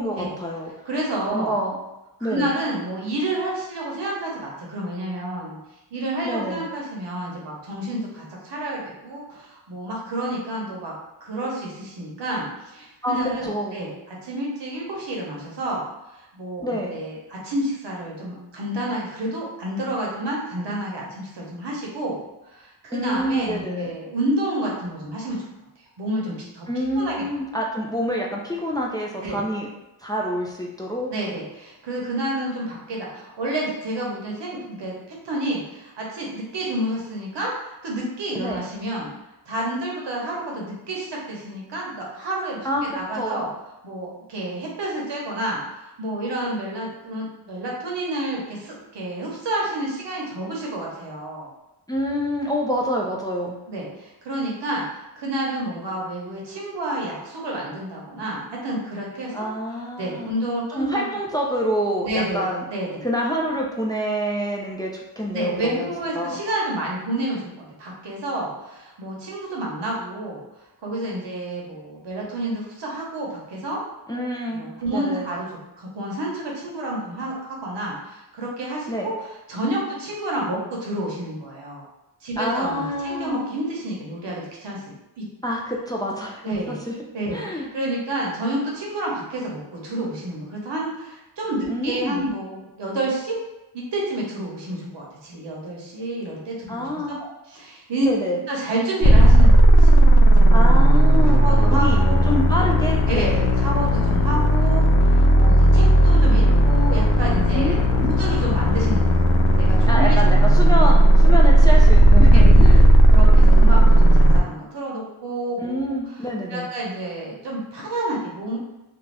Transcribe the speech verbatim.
것 네. 같아요. 그래서 뭔가 네. 그날은 뭐 일을 하시려고 생각하지 마세요. 그럼 왜냐면 일을 하려고 네네. 생각하시면 이제 막 정신도 바짝 차려야 되고 뭐 막 그러니까 또 막 그럴 수 있으시니까 아 그날은 그쵸. 네 아침 일찍 일곱 시에 일어나셔서 뭐 네. 이제 아침 식사를 좀 간단하게 그래도 안 들어가지만 간단하게 아침 식사를 좀 하시고 음 그다음에 네네. 이제 운동 같은 거 좀 하시면 좋을 것 같아요. 몸을 좀 피 더 피곤하게 음. 아 좀 몸을 약간 피곤하게 해서 네. 잠이 잘 올 수 있도록? 네네. 그래서 그날은 좀 밖에 나 원래 제가 볼 때 생 그러니까 패턴이 아침 늦게 주무셨으니까 또 늦게 네. 일어나시면 남들보다 하루가 더 늦게 시작되시니까 그러니까 하루에 아 밖에 나가서 그쵸. 뭐 이렇게 햇볕을 쬐거나 뭐 이런 멜라 음 멜라토닌을 이렇게 습 이렇게 흡수하시는 시간이 적으실 것 같아요. 음. 어 맞아요, 맞아요. 네. 그러니까 그날은 뭔가 외부의 친구와의 약속을 만든다거나 하여튼 그렇게 해서 네 아. 운동을 좀 좀 더 활동적으로 네네. 약간 네네. 그날 하루를 보내는 게 네. 좋겠네요 그러면 외부에서 진짜. 시간을 좀 많이 보내면 좋을 것 같아요. 밖에서 뭐 친구도 만나고 거기서 인제 뭐 멜라토닌도 흡수하고 밖에서 음 뭐 공원도 네네. 가도 좋고 공원 산책을 친구랑 좀 하 하거나 그렇게 하시고 네. 저녁도 친구랑 먹고 들어오시는 거예요. 집에서 뭔가 챙겨 아. 먹기 힘드시니까 요리하기도 귀찮을 수 있 아 있고. 그쵸. 맞아요 네. 사실. 네. 그러니까 저녁도 친구랑 밖에서 먹고 들어오시는 거예요. 그래서 한 좀 늦게 한 음. 뭐 여덟 시 이때쯤에 들어오시면 좋은 것 같아요. 집에 여덟 시 이럴 때 들어오셔서 아. 네네. 일단 잘 준비를 하시는 거예요 집에. 이제 뭐 아. 샤워도 미리 좀 하고 빠르게? 네. 네. 샤워도 좀 하고 뭐 이제 책도 좀 읽고 약간 이제 음. 무드를 좀 만드시는 거예요. 내가 아 준비 약간, 약간 수면 수면에 취할 수 네. 있는. 그렇게 해서 음악도 좀 잔잔한 거 틀어 놓고 뭐 음. 네네네. 약간 이제 좀 편안하게 몸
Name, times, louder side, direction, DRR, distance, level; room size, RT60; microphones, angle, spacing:
voice 1, 0.0-0.7 1.3-1.8 2.2-2.5 6.2-6.6 13.0-13.2 13.4-13.8 16.6-17.0 22.9-23.9 26.7-29.7 30.0-31.1 38.4-38.6 42.6-43.4 51.9-53.6 59.3-60.3 60.7-62.7 63.0-65.9 66.2-66.4 74.1-75.3 78.9-79.1 82.4-83.4 85.4-86.9 87.3-87.7 91.7-92.3 96.7-97.2 98.0-98.4 100.5-101.4 101.7-103.5 107.5-108.2 109.8-112.9 115.6-116.7, equal, 10° left, -2 dB, 0.4 m, -27 dB
voice 2, 0.8-1.5 2.2-5.6 5.9-10.9 11.2-15.8 16.3-22.2 22.5-25.4 26.0-26.7 26.9-27.2 29.2-29.4 31.1-39.1 39.5-43.5 43.8-45.6 46.0-51.5 53.7-59.5 60.0-61.0 62.0-62.4 62.7-63.0 65.3-70.4 70.8-73.8 74.1-75.5 75.8-81.9 82.2-85.2 86.4-86.8 87.1-93.4 93.7-96.9 97.5-98.1 98.5-100.6 101.4-102.4 103.1-109.1 109.6-110.2 110.4-110.5 111.3-111.4 112.3-115.9 116.5-118.6, right 1 dB, 75° right, -3 dB, 0.9 m, -29 dB
sound 1, 99.0-114.4, right 1 dB, 60° left, 0.6 m, -14 dB
2.6 x 2.3 x 3.2 m, 0.97 s
cardioid pair, 70°, 42 cm